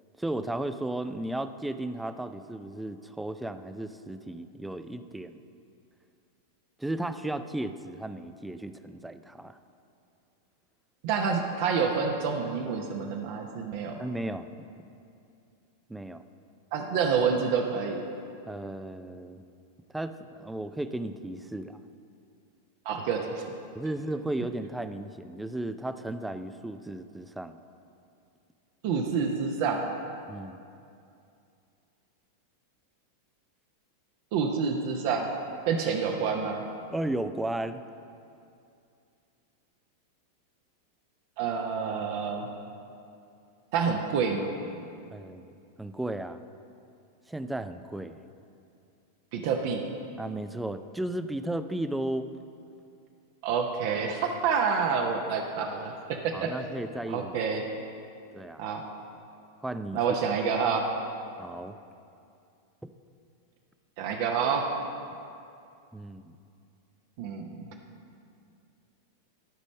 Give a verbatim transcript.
所以我才会说，你要界定它到底是不是抽象还是实体，有一点，就是它需要介质和媒介去承载它。那它它有分中文、英文什么的吗？还是没有？嗯、没有，没有。啊，任何文字都可以。呃，它我可以给你提示啦。好，给我提示。可是是会有点太明显，就是它承载于数字之上。数字之上。嗯。数字之上跟钱有关吗？呃，有关。呃，它很贵吗？嗯，很贵啊，现在很贵。比特币啊，没错，就是比特币咯。OK， 哈哈，我太棒了。好，那可以再一。OK。对啊。好，换你。那我想一个哈。好。想一个哈。嗯。嗯。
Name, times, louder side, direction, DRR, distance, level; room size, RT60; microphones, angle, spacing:
voice 1, 0.2-5.4 6.8-9.6 14.0-14.5 15.9-16.2 18.5-19.4 19.9-21.8 23.8-27.6 30.3-30.6 36.9-37.8 45.1-46.4 47.3-48.2 50.2-52.3 56.3-57.3 58.3-58.6 59.6-60.0 61.4-61.8 65.9-66.4, right 1 dB, 5° right, 11 dB, 0.4 m, -34 dB
voice 2, 11.0-14.0 16.7-18.1 22.8-23.5 28.8-29.8 34.3-35.3 35.7-36.6 41.4-42.5 43.7-44.5 49.3-49.8 53.4-56.5 57.1-57.6 58.6-58.8 59.9-60.9 64.0-64.7 67.2-67.7, right 6 dB, 50° right, 2 dB, 0.7 m, -28 dB
12.0 x 5.3 x 6.3 m, 2.5 s
figure-of-eight pair, 90°, 0 cm